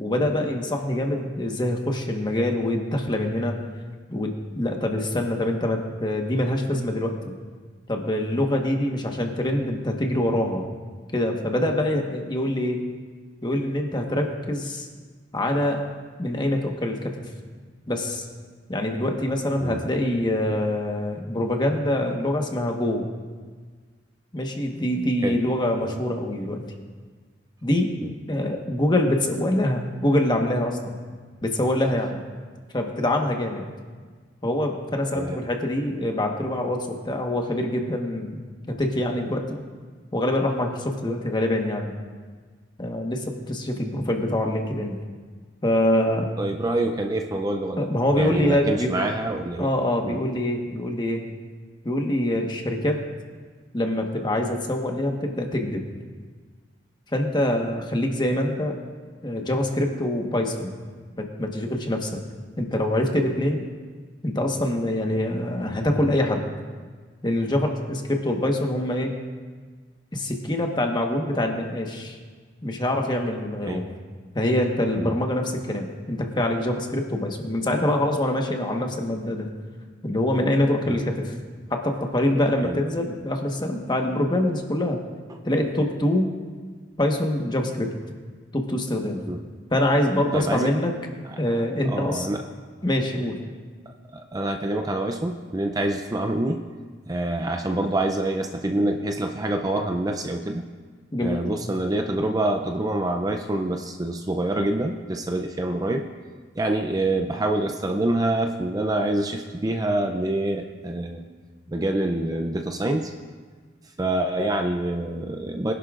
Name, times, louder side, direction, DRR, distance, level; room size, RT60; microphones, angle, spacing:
voice 1, 0.0-3.6 4.1-7.3 7.9-10.7 11.1-12.8 13.4-14.9 15.3-15.9 16.2-17.1 17.9-18.3 18.7-23.1 24.3-26.6 27.6-30.9 31.4-32.2 32.7-33.6 34.4-38.4 38.8-39.6 40.1-41.9 42.8-45.0 45.6-46.3 47.8-48.9 49.6-51.2 51.8-53.0 53.7-55.8 57.1-58.8 59.2-60.7 61.2-62.1 62.6-63.6 64.2-66.4 67.2-69.1 70.1-72.2 72.6-73.9 74.3-79.5 80.0-81.3 81.7-85.0 85.4-86.3 87.0-87.9 88.5-89.2 89.7-90.9 91.4-92.3 92.8-93.4 101.1-101.4, left 1 dB, 25° left, 2 dB, 1.3 m, -25 dB
voice 2, 46.4-47.9 48.2-49.7 50.1-50.2 73.7-73.8 75.0-75.2 80.9-81.0 82.6-82.8 89.3-89.4 90.3-90.8 91.2-91.4 91.9-92.4 94.1-96.6 97.1-100.7 101.2-106.1 106.5-111.2 111.7-113.1 114.0-115.7, right 1 dB, 20° right, 4 dB, 0.5 m, -26 dB
22.0 x 11.0 x 2.5 m, 1.5 s
head